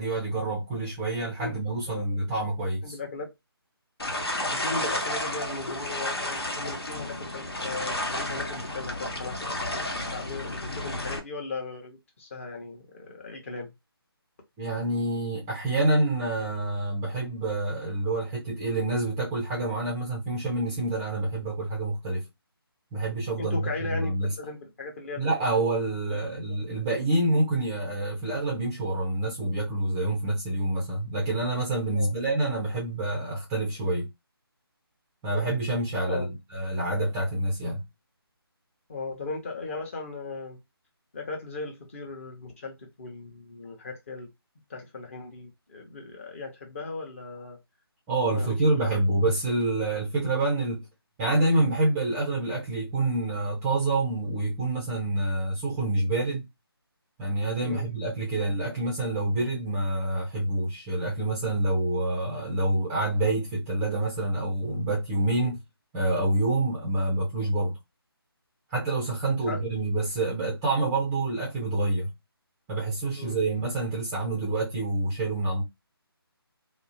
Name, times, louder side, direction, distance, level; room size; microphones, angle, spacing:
voice 1, 0.0-3.0 14.6-22.2 22.9-24.3 25.2-34.1 35.2-37.8 48.1-50.8 51.2-56.5 57.2-65.6 65.9-67.8 68.7-72.1 72.7-75.6, right 2 dB, 10° right, 0.4 m, -27 dB
voice 2, 1.4-2.2 2.8-3.3 4.5-13.7 23.4-25.7 26.1-26.2 26.5-26.6 31.9-32.1 36.1-36.3 38.9-40.6 41.1-44.3 44.7-47.6 48.3-49.0 57.6-57.9 65.4-65.5 69.5-69.6 73.2-73.4, left 3 dB, 30° left, 0.8 m, -37 dB
sound 1, 4.0-11.2, left 1 dB, 75° left, 1.1 m, -32 dB
2.7 x 2.0 x 2.7 m
figure-of-eight pair, 155°, 13 cm